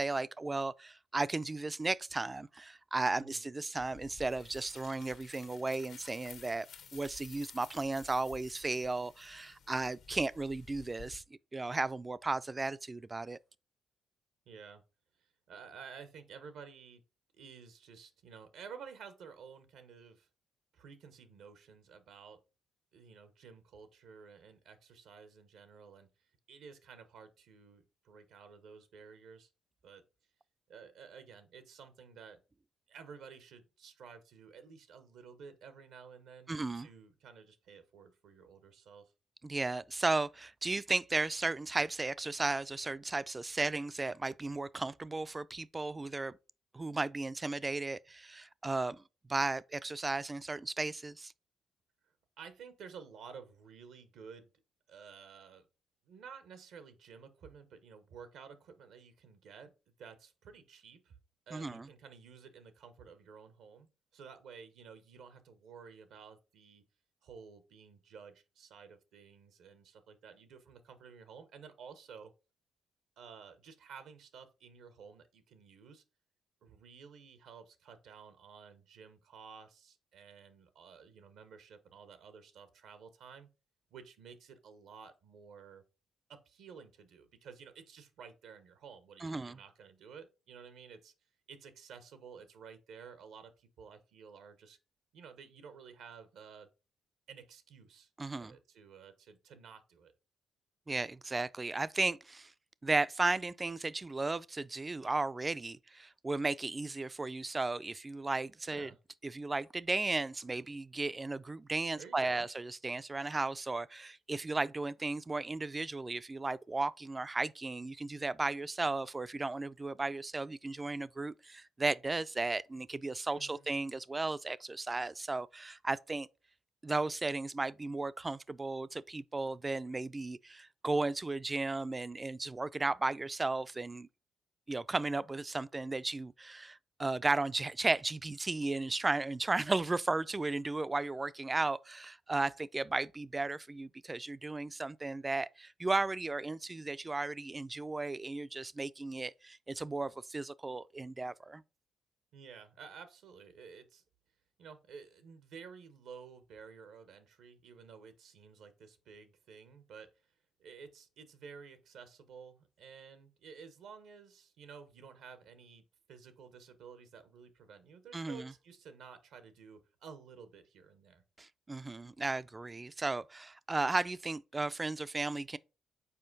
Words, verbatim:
say like, "Well, I can do this next time. I I missed it this time," instead of just throwing everything away and saying that, "What's the use? My plans always fail. I can't really do this." Y you know, have a more positive attitude about it. Yeah. I I I think everybody is just, you know, everybody has their own kind of preconceived notions about, you know, gym culture a- and exercise in general, and it is kind of hard to break out of those barriers. But uh, a- again, it's something that everybody should strive to do at least a little bit every now and then Mhm. to kind of just pay it forward for your older self. Yeah. So, do you think there are certain types of exercise or certain types of settings that might be more comfortable for people who they're who might be intimidated, um, by exercising in certain spaces? I think there's a lot of really good, uh, not necessarily gym equipment, but you know, workout equipment that you can get that's pretty cheap, and you Mhm. can kind of use it in the comfort of your own home. So that way, you know, you don't have to worry about the whole being judged side of things and stuff like that. You do it from the comfort of your home, and then also, uh, just having stuff in your home that you can use really helps cut down on gym costs and uh, you know membership and all that other stuff, travel time, which makes it a lot more appealing to do because you know it's just right there in your home. What are you, you're Mhm. not going to do it? You know what I mean? It's it's accessible. It's right there. A lot of people I feel are just you know that you don't really have uh, an excuse to Mhm. to uh, to to not do it. Yeah, exactly. I think that finding things that you love to do already will make it easier for you. So if you like to Yeah, if you like to dance, maybe get in a group dance there you go. class or just dance around the house, or if you like doing things more individually, if you like walking or hiking, you can do that by yourself. Or if you don't want to do it by yourself, you can join a group that does that. And it can be a social Hmm. thing as well as exercise. So I think those settings might be more comfortable to people than maybe going to a gym and and just working out by yourself and, you know, coming up with something that you, uh, got on Chat ChatGPT and is trying and trying to refer to it and do it while you're working out. Uh, I think it might be better for you because you're doing something that you already are into, that you already enjoy, and you're just making it into more of a physical endeavor. Yeah, a- absolutely. I- It's you know i- very low barrier of entry, even though it seems like this big thing, but i- it's it's very accessible, and i- as long as you know you don't have any physical disabilities that really prevent you, there's no Mhm. excuse to not try to do a little bit here and there. Mhm. I agree. So, uh, how do you think, uh, friends or family can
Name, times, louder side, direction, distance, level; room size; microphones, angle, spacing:
voice 1, 0.0-6.7 6.9-11.2 11.5-13.4 36.5-36.9 39.4-46.3 46.7-49.0 49.3-51.3 61.5-61.9 89.2-89.6 98.2-98.6 100.9-102.5 102.8-108.9 109.2-126.3 126.8-134.1 134.7-151.6 168.1-168.5 171.4-175.6, right 3 dB, 20° right, 0.3 m, -35 dB
sound 1, 3.8-11.2, left 6 dB, 70° left, 0.9 m, -54 dB
voice 2, 14.5-14.8 15.2-17.0 17.3-20.3 20.7-22.4 22.9-29.5 29.8-30.0 30.7-32.4 32.9-39.1 52.4-54.5 54.9-55.7 56.0-59.7 60.0-61.2 61.5-66.8 67.2-72.3 73.2-76.0 76.6-83.5 83.9-85.8 86.3-91.1 91.5-94.8 95.1-96.7 97.3-98.1 98.4-100.1 108.7-109.0 112.0-112.5 123.3-123.7 152.3-154.0 154.6-160.3 160.6-165.8 166.1-171.2, right 6 dB, 80° right, 0.9 m, -53 dB
5.6 x 4.4 x 3.9 m
cardioid pair, 90°, 0 cm